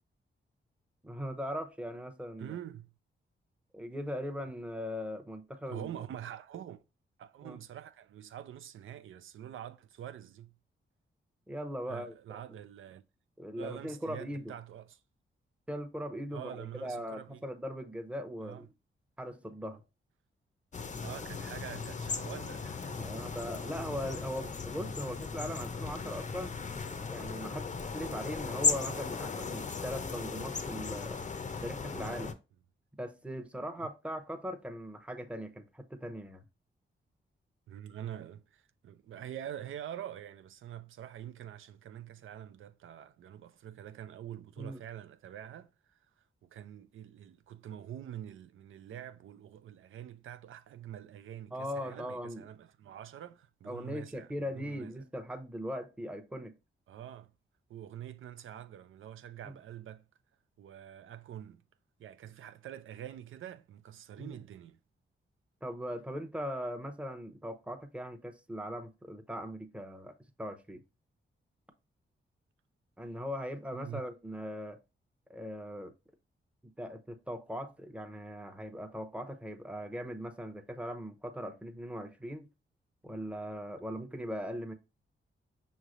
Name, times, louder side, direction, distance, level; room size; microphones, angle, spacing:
voice 1, 1.0-2.6 3.7-5.9 7.4-7.6 11.5-12.1 13.4-14.5 15.7-18.7 19.2-19.8 22.9-26.5 27.1-31.2 31.6-32.4 33.0-36.4 44.6-44.8 51.5-52.5 53.7-56.5 59.4-59.5 64.2-64.4 65.6-70.1 70.4-70.8 73.0-74.8 75.3-75.9 76.8-82.5 83.0-84.7, equal, 5° right, 0.7 m, -40 dB
voice 2, 2.4-2.9 5.7-6.8 7.2-10.5 11.9-13.0 13.6-15.0 16.3-17.4 18.4-18.7 21.0-23.4 24.4-24.5 33.8-33.9 37.7-45.7 46.4-55.0 56.9-57.3 57.7-60.0 60.6-61.6 62.0-64.8 73.7-74.0, right 10 dB, 80° right, 0.4 m, -46 dB
sound 1, 20.7-32.3, left 5 dB, 35° left, 0.5 m, -37 dB
5.6 x 3.2 x 2.5 m
cardioid pair, 75°, 21 cm